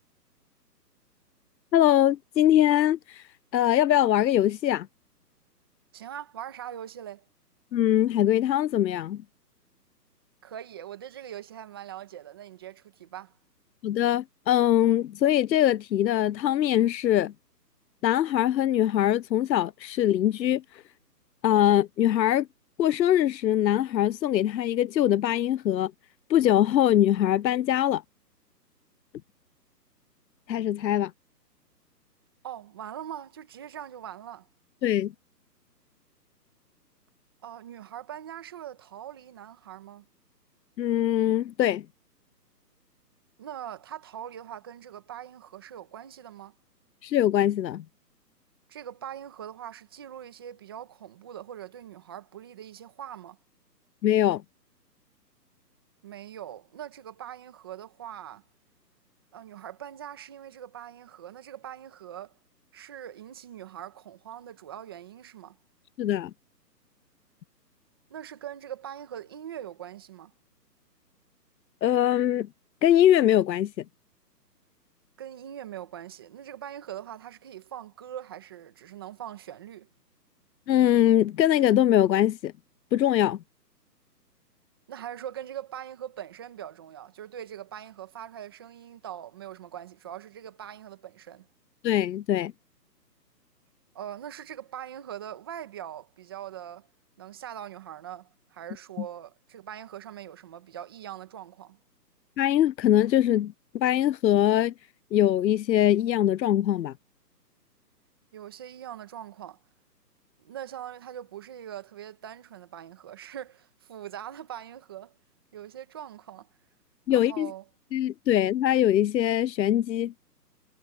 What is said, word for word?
Hello，今天呃，要不要玩个游戏啊？行啊，玩啥游戏嘞？嗯，海龟汤怎么样？可以，我对这个游戏还蛮了解的。那你直接出题吧。好的，嗯，所以这个题的汤面是，男孩儿和女孩儿从小是邻居，呃，女孩儿过生日时，男孩儿送给她一个旧的八音盒，不久后，女孩儿搬家了，开始猜吧。哦，完了吗？就直接这样就完了？对，哦，女孩搬家是为了逃离男孩吗？嗯，对，那她逃离的话，跟这个八音盒是有关系的吗？是有关系的。这个八音盒的话，是记录一些比较恐怖的或者对女孩不利的一些话吗？没有，没有。那这个八音盒的话，呃，女孩搬家是因为这个八音盒，那这个八音盒是引起女孩恐慌的主要原因是吗？是的，那是跟这个八音盒的音乐有关系吗？嗯，跟音乐没有关系。跟音乐没有关系。那这个八音盒的话，它是可以放歌，还是只是能放旋律？嗯，跟那个都没有关系，不重要。那还是说跟这个八音盒本身比较重要，就是对这个八音盒发出来的声音倒没有什么关系，主要是这个八音盒的本身。对对，呃，那是这个八音盒的外表比较的能吓到女孩呢，还是说这个八音盒上面有什么比较异样的状况？八音可能就是八音盒有一些异样的状况吧。有些异样的状况，那相当于它就不是一个特别单纯的八音盒，是复杂的八音盒，有一些状况。然有一些，后对，它有一些玄机。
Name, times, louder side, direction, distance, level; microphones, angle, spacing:
voice 1, 1.7-4.9 7.7-9.2 13.8-17.3 18.0-20.8 21.4-22.5 22.8-25.9 26.3-28.0 30.5-31.1 34.8-35.1 40.8-41.8 47.0-47.8 54.0-54.4 66.0-66.3 71.8-72.5 72.8-73.7 80.7-82.5 82.9-83.4 91.8-92.5 102.4-104.7 105.1-106.9 117.1-117.5 117.9-120.1, left 12 dB, 90° left, 0.6 m, -22 dB
voice 2, 5.9-7.2 10.4-13.3 32.4-34.5 37.4-40.0 43.4-46.5 48.7-53.4 56.0-58.4 59.3-62.3 62.7-65.6 68.1-70.3 75.2-79.9 84.9-91.5 93.9-96.9 97.2-101.8 108.3-109.6 110.4-115.1 115.5-116.5 117.1-117.6, right 10 dB, 15° right, 1.3 m, -42 dB
hypercardioid pair, 175°, 49 cm